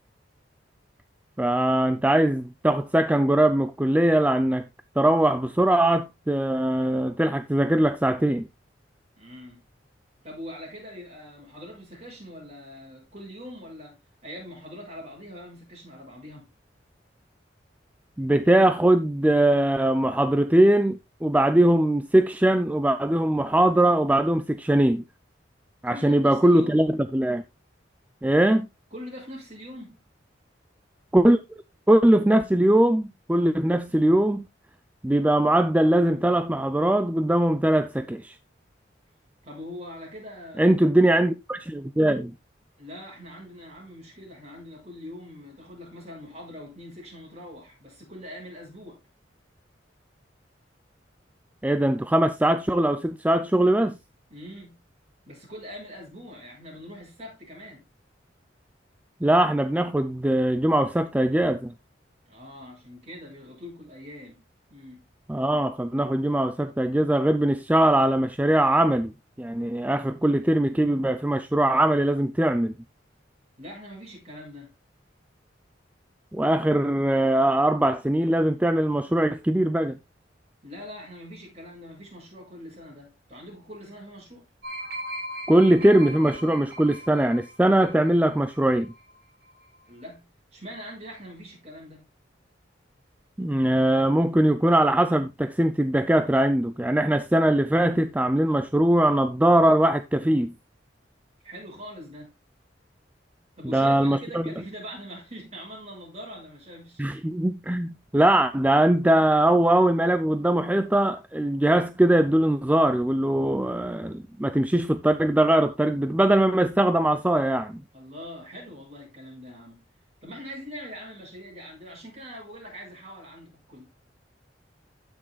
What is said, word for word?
فانت عايز تاخد سكن قريب من الكلية لانك تروح بسرعة ت- تلحق تذاكر لك ساعتين. امم. طب وعلى كده بيبقى محاضرات وسكاشن ولا كل يوم ولا ايام محاضرات على بعضيها بقى وسكاشن على بعضيها؟ بتاخد آه، محاضرتين وبعديهم سيكشن وبعديهم محاضرة وبعديهم سيكشنين كل عشان ده في يبقى نفس كله اليوم؟ ثلاثة في الآخر. ايه. كل ده في نفس اليوم؟ كل كله في نفس اليوم، كله في نفس اليوم. بيبقى معدل لازم ثلاث محاضرات قدامهم ثلاث سكاشن. طب هو على كده. انتوا الدنيا عندك ماشية ازاي؟ لا احنا عندنا يا عم مش كده، احنا عندنا كل يوم تاخد لك مثلا محاضرة او اتنين سيكشن وتروح، بس كل ايام الاسبوع. ايه ده، انتوا خمس ساعات شغل او ست ساعات شغل بس؟ امم. بس كل ايام الاسبوع، يعني احنا بنروح السبت كمان. لا احنا بناخد آه، جمعة وسبت اجازة. اه عشان كده بيضغطوا لكم الايام. امم. اه فبناخد جمعة وسبت اجازة، غير بنشتغل على مشاريع عملي، يعني اخر كل ترم كده بيبقى في مشروع عملي لازم تعمل. لا احنا مفيش الكلام ده. واخر آه، اربع سنين لازم تعمل المشروع الكبير بقى. لا لا احنا مفيش الكلام ده، مفيش مشروع كل سنة، ده انتوا عندكم كل سنة في مشروع. كل ترم في مشروع مش كل سنة، يعني السنة تعمل لك مشروعين. لا اشمعنى عندنا احنا مفيش الكلام ده. آه، ممكن يكون على حسب تقسيمة الدكاترة عندك، يعني احنا السنة اللي فاتت عاملين مشروع نظارة لواحد كفيف. حلو خالص ده. طب ده وشايف على كده المشروع الكفيف ده بقى احنا معلش عملنا نضارة ولا ما شايفش؟ لا ده انت، هو اول ما يلاقي قدامه حيطة الجهاز كده يدوله انذار، يقول له آه، ما تمشيش في الطريق ده، غير الطريق بت- بدل ما ما يستخدم عصاية يعني. الله حلو والله الكلام ده يا عم. طب ما احنا عايزين نعمل يا عم المشاريع دي عندنا، عشان كده انا بقول لك عايز احاول عندكم كله.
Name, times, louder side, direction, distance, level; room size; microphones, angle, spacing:
voice 1, 1.4-4.7 5.0-8.5 18.2-25.0 25.8-27.4 28.2-28.7 31.1-31.4 31.9-34.4 35.0-38.4 40.6-42.3 51.6-54.0 59.2-61.7 65.3-69.1 69.4-72.7 76.3-80.0 85.5-88.9 93.4-100.5 103.7-104.5 107.0-117.8, right 1 dB, 10° right, 0.4 m, -21 dB
voice 2, 9.2-9.6 10.2-14.0 14.2-16.5 25.8-26.8 28.9-30.0 39.4-40.6 42.8-49.0 54.3-54.8 55.3-57.9 62.3-64.4 64.7-65.0 73.6-74.7 80.6-84.5 89.8-92.0 101.4-102.3 103.6-107.0 117.9-119.8 120.2-123.8, equal, 35° right, 6.6 m, -42 dB
sound 1, 84.6-89.2 89.5-89.8, equal, 65° right, 1.8 m, -39 dB
16.0 x 6.2 x 2.3 m
head